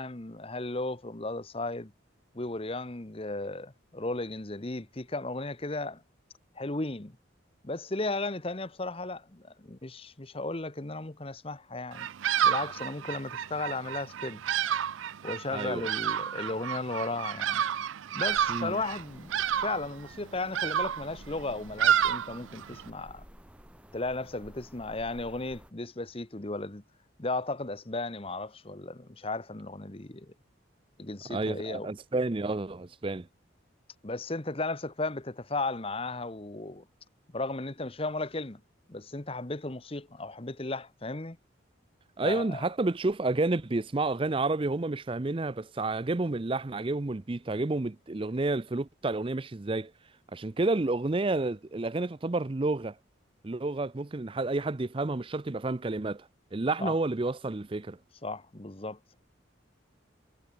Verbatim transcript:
hello from the other side, we were young, uh, rolling in the deep. في كام اغنيه كده حلوين، بس ليه اغاني تانية بصراحه لا، مش مش هقول لك ان انا ممكن اسمعها يعني، بالعكس انا ممكن لما تشتغل اعمل لها سكيب واشغل أيوة. الاغنيه اللي وراها يعني. بس م. فالواحد فعلا الموسيقى يعني خلي بالك ملهاش لغه وملهاش، انت ممكن تسمع تلاقي نفسك بتسمع يعني اغنيه ديسباسيتو دي ولا دي, دي اعتقد اسباني ما اعرفش ولا مش عارف ان الاغنيه دي جنسيتها ايه أيوة. اسباني اه اسباني، بس انت تلاقي نفسك فاهم بتتفاعل معاها، وبرغم ان انت مش فاهم ولا كلمه بس انت حبيت الموسيقى او حبيت اللحن، فاهمني؟ ايوه انت حتى بتشوف اجانب بيسمعوا اغاني عربي هم مش فاهمينها، بس عاجبهم اللحن، عاجبهم البيت، عاجبهم الاغنيه، الفلو بتاع الاغنيه ماشي ازاي. عشان كده الاغنيه الاغاني تعتبر لغه لغه ممكن ان حد اي حد يفهمها، مش شرط يبقى فاهم كلماتها، اللحن صح. هو اللي بيوصل الفكره. صح بالظبط.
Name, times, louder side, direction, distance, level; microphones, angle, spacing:
voice 1, 0.0-1.9 2.3-6.0 6.5-7.2 7.6-12.1 12.4-14.4 15.2-17.6 18.1-19.3 19.6-23.2 23.9-26.8 27.2-30.3 31.0-31.9 34.0-36.8 37.3-38.6 38.9-41.4 42.2-42.6 56.8-56.9 58.2-59.2, left 2 dB, 30° left, 1.1 m, -35 dB
Bird vocalization bird call bird song, 11.9-22.9, right 9 dB, 80° right, 0.4 m, -30 dB
voice 2, 15.5-15.8 18.5-18.8 31.3-33.3 42.2-49.9 50.3-53.0 53.4-58.0, right 2 dB, 25° right, 0.5 m, -30 dB
sound 1, 18.2-25.7, equal, 5° right, 3.7 m, -52 dB
head